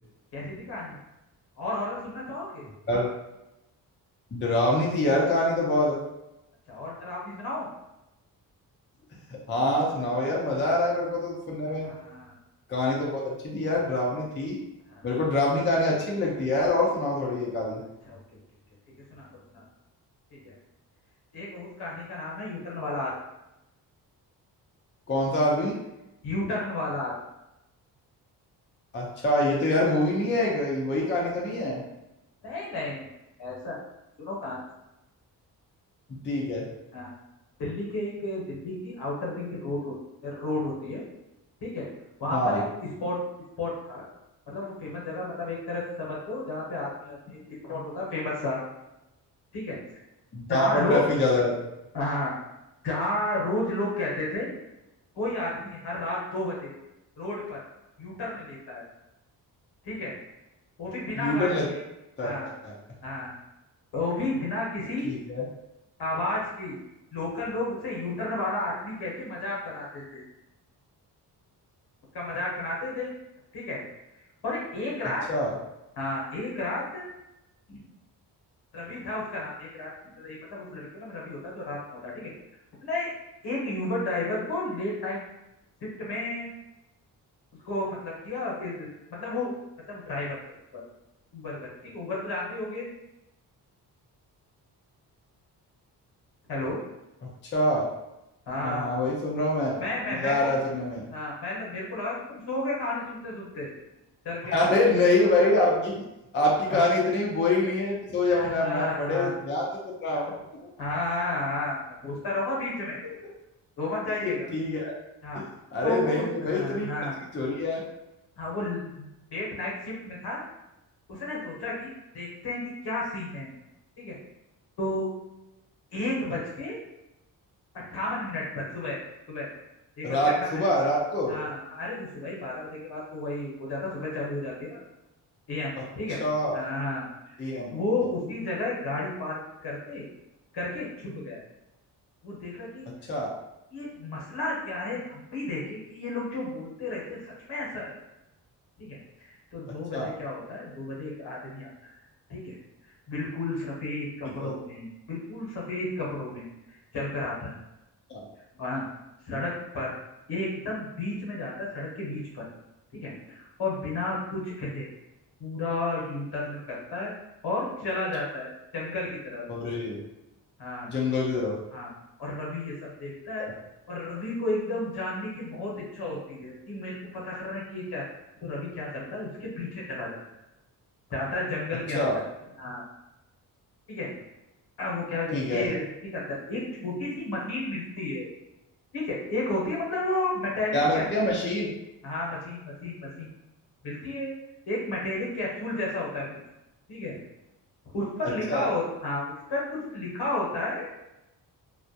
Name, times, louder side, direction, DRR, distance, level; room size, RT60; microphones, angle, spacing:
voice 1, 0.3-1.0 1.6-2.7 6.7-7.7 10.7-10.9 11.8-12.3 14.9-15.1 18.0-18.2 19.1-19.3 19.5-19.6 20.3-20.5 21.3-23.1 26.2-27.1 32.4-33.1 33.4-33.8 34.2-34.6 36.9-37.1 37.6-39.9 40.2-41.0 41.6-41.9 42.2-43.2 43.6-44.1 44.5-48.6 49.5-49.8 50.5-51.1 51.9-52.3 52.8-54.5 55.1-56.7 57.2-57.6 58.0-58.8 59.8-60.1 60.8-61.8 62.2-62.5 63.0-63.3 63.9-65.1 66.0-66.8 67.1-70.2 72.1-73.1 73.5-73.8 74.4-75.2 76.0-77.1 77.7-77.8 78.7-79.9 80.2-82.3 82.8-83.1 83.4-85.2 85.8-86.5 87.6-89.5 89.9-90.4 91.3-92.9 96.5-96.8 98.5-99.0 99.8-100.6 101.1-103.7 104.2-104.8 106.7-106.8 108.3-109.3 110.8-113.0 113.8-114.5 115.2-115.4 115.8-117.2 118.4-120.4 121.1-123.5 124.0-124.2 124.8-125.1 125.9-126.8 127.9-129.0 129.3-129.5 130.0-130.6 131.3-134.8 135.5-136.2 136.5-137.4 137.7-140.0 140.5-141.4 142.2-142.9 143.7-147.9 148.8-151.9 152.3-152.6 153.1-156.4 156.9-157.6 158.6-158.8 159.3-159.9 160.3-162.4 162.9-164.9 165.4-167.1 167.4-169.4 170.6-170.9 171.7-171.9 172.2-173.5 173.9-178.0 178.4-180.2 181.1-182.2 182.6-182.8 183.9-184.1 184.8-185.8 186.1-188.3 188.9-191.4 192.0-193.3 193.8-194.3 194.7-196.3 196.9-197.2 197.9-199.6 199.9-200.9, left 2 dB, 70° left, -4 dB, 1.0 m, -32 dB
voice 2, 4.3-6.0 9.3-11.9 12.7-14.6 15.0-17.8 25.1-25.8 28.9-31.8 36.2-36.6 42.3-42.6 50.3-51.5 61.1-61.6 62.2-62.7 65.0-65.5 75.3-75.5 97.5-97.9 98.6-99.8 100.1-101.0 104.5-106.0 106.3-110.3 114.5-114.9 115.3-115.4 115.7-117.1 117.3-117.8 130.0-131.3 136.2-136.6 137.4-137.7 143.1-143.3 149.9-150.1 154.3-154.5 158.1-158.2 169.5-170.0 170.9-171.5 173.4-173.5 181.9-182.2 185.3-185.7 190.7-191.7 198.5-198.7, left 1 dB, 25° left, -3 dB, 0.6 m, -25 dB
2.3 x 2.0 x 2.7 m, 0.91 s
cardioid pair, 60°, 41 cm